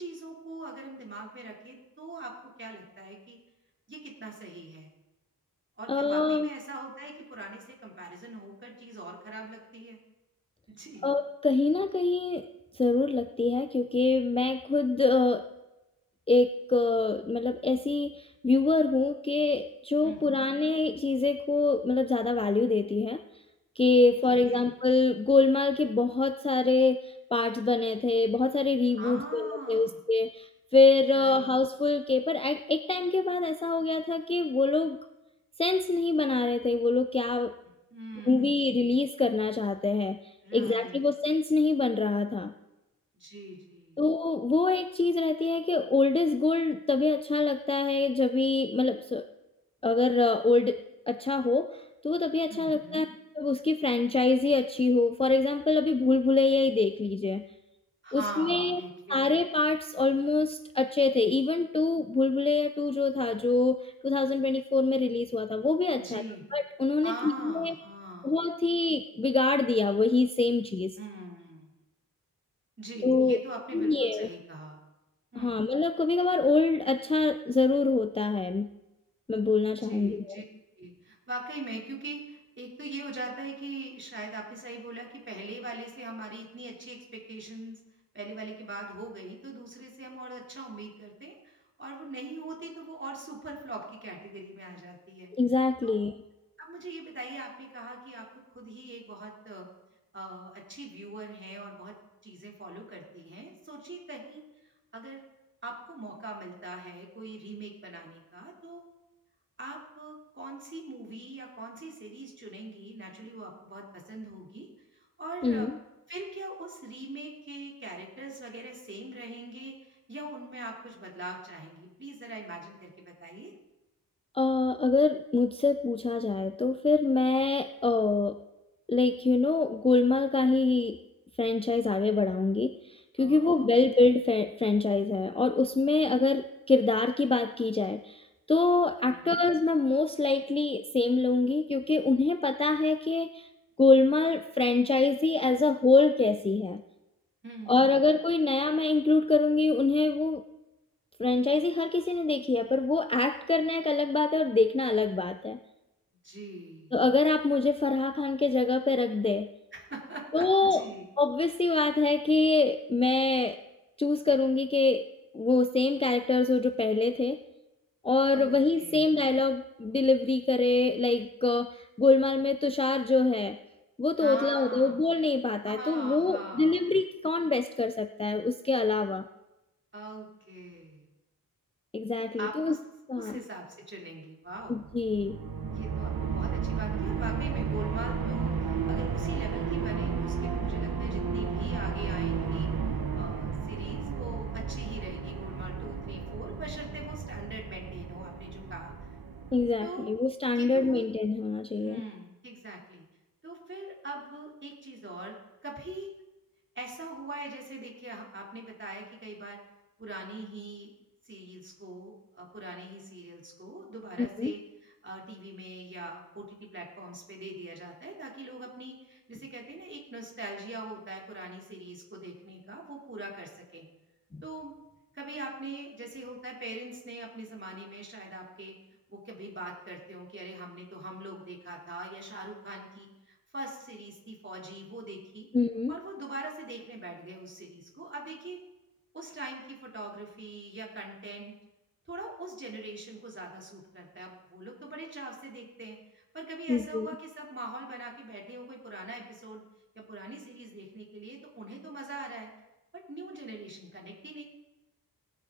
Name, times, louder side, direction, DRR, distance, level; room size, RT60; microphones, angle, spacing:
voice 1, 0.0-2.3 2.6-3.4 3.9-4.9 5.8-10.0 10.7-11.1 20.0-20.5 24.0-24.7 28.9-30.0 31.1-31.5 37.9-38.7 40.4-41.1 43.1-44.0 52.5-53.0 58.0-59.3 66.0-66.4 67.0-68.4 70.9-71.7 72.8-74.8 75.3-75.6 79.8-80.4 80.8-87.8 88.1-95.3 95.8-95.9 96.6-99.7 100.1-102.0 102.2-104.4 104.9-105.3 105.6-108.8 109.6-114.7 114.9-115.7 116.1-123.5 133.2-133.8 139.1-139.4 147.4-148.0 156.2-156.9 159.7-161.0 168.3-169.1 174.2-175.0 175.6-176.8 179.9-181.1 182.1-182.8 183.1-184.8 185.7-199.2 199.8-200.1 200.5-201.0 201.7-203.0 203.4-205.4 205.6-206.1 206.7-209.6 210.0-210.9 211.3-223.9 224.4-224.7 225.1-228.7 229.1-235.5 235.9-238.6 239.1-241.5 242.1-249.6 249.9-252.5 252.9-254.4, right 2 dB, 30° right, -1 dB, 3.1 m, -42 dB
voice 2, 5.9-6.5 11.0-12.5 12.7-15.5 16.3-23.2 23.8-35.0 35.6-37.5 38.3-40.2 40.5-42.5 44.0-49.3 49.8-50.8 51.1-53.1 53.4-57.4 58.1-58.8 59.1-66.2 66.5-67.7 68.2-70.9 73.0-73.4 73.7-74.3 75.4-78.7 79.3-80.2 95.4-96.1 115.4-115.7 124.3-128.4 128.9-131.0 131.4-143.5 143.8-146.8 147.7-150.4 151.2-155.6 156.9-159.5 160.3-160.8 161.2-163.6 164.0-165.0 165.3-167.4 168.0-173.6 174.0-179.3 181.9-182.8 183.1-183.4 184.7-185.4 199.5-202.0 214.2-214.5 235.5-235.9 246.7-247.1, left 3 dB, 15° left, 10 dB, 0.4 m, -25 dB
sound 1, 184.7-199.7, right 6 dB, 70° right, 1.0 m, -33 dB
18.5 x 9.1 x 3.8 m, 0.98 s
wide cardioid pair, 70°, 36 cm